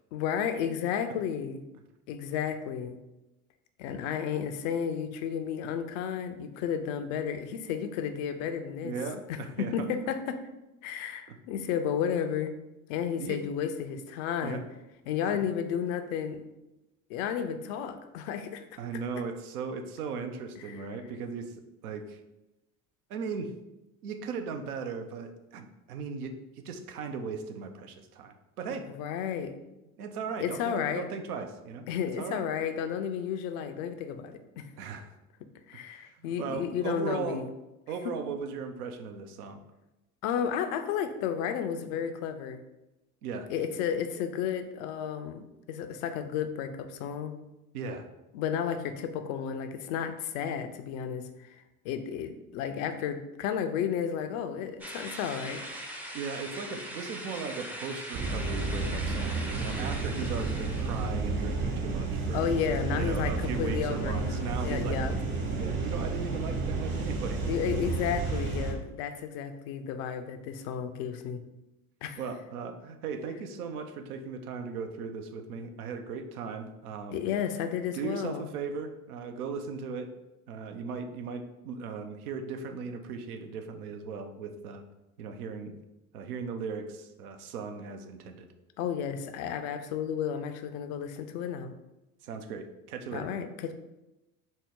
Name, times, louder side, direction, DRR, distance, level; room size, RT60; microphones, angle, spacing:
voice 1, 0.1-1.6 2.1-3.0 3.8-8.9 9.3-10.4 10.8-12.5 12.9-14.6 15.1-16.4 17.1-18.7 20.6-20.9 28.7-29.5 30.4-31.1 31.9-34.7 35.7-37.5 40.2-42.6 43.5-47.4 48.3-51.6 51.8-55.6 62.3-65.2 67.4-71.4 72.0-72.2 77.1-78.5 88.8-91.7 93.1-93.7, left 8 dB, 65° left, 8 dB, 0.5 m, -32 dB
voice 2, 8.8-9.9 11.3-11.4 13.2-13.4 14.4-14.6 15.2-15.4 18.8-21.5 21.8-22.2 23.1-23.5 24.0-28.9 30.0-31.8 32.2-32.5 34.8-35.1 35.9-36.0 36.4-37.4 37.9-39.6 43.2-43.5 47.7-48.1 56.1-62.4 62.9-65.0 65.5-67.4 72.2-77.2 77.9-80.1 80.5-84.8 85.2-85.8 86.1-88.5 92.2-93.3, right 5 dB, 80° right, 6 dB, 0.6 m, -37 dB
sound 1, 54.8-61.1, right 1 dB, 5° right, 0.4 m, -41 dB
sound 2, 58.1-68.7, right 3 dB, 50° right, 1.1 m, -31 dB
4.0 x 2.0 x 3.6 m, 0.97 s
hypercardioid pair, 65°, 44 cm